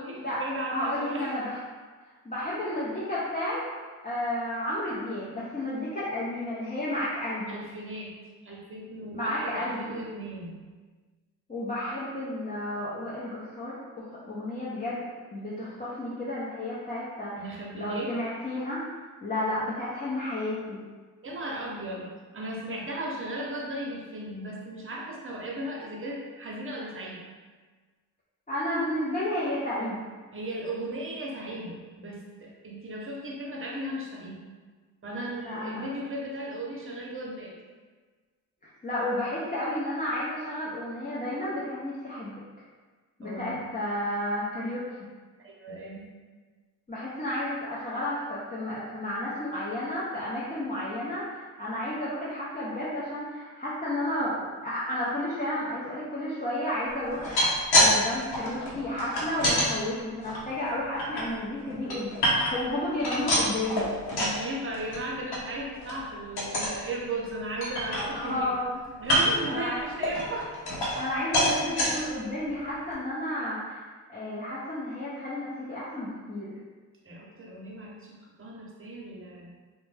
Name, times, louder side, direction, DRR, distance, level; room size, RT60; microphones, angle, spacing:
voice 1, 0.0-1.3 7.5-8.2 8.4-10.5 17.3-18.1 21.2-27.2 30.3-34.4 35.0-37.6 43.2-43.7 45.4-46.1 64.2-68.5 69.0-70.5 77.0-79.5, right 1 dB, 30° right, -3 dB, 0.8 m, -36 dB
voice 2, 0.7-1.6 2.2-3.6 4.0-7.6 9.1-10.0 11.5-15.0 15.3-18.8 19.2-20.8 28.5-30.0 35.4-35.9 38.8-42.3 43.2-44.8 46.9-57.3 57.7-63.9 68.1-68.8 69.5-69.8 70.9-76.5, left 1 dB, 20° left, -9 dB, 0.7 m, -32 dB
sound 1, 57.1-57.9 58.2-59.7 60.2-61.2 61.7-62.7 63.0-64.4 64.7-65.0 65.3-65.4 65.8-66.0 66.4-66.8 67.2-67.3 67.6-68.4 69.0-69.5 70.0-71.1 71.3-71.9 72.5-72.6 72.9-73.0, equal, 70° left, 0.9 m, -26 dB
2.5 x 2.2 x 3.3 m, 1.4 s
supercardioid pair, 50°, 40 cm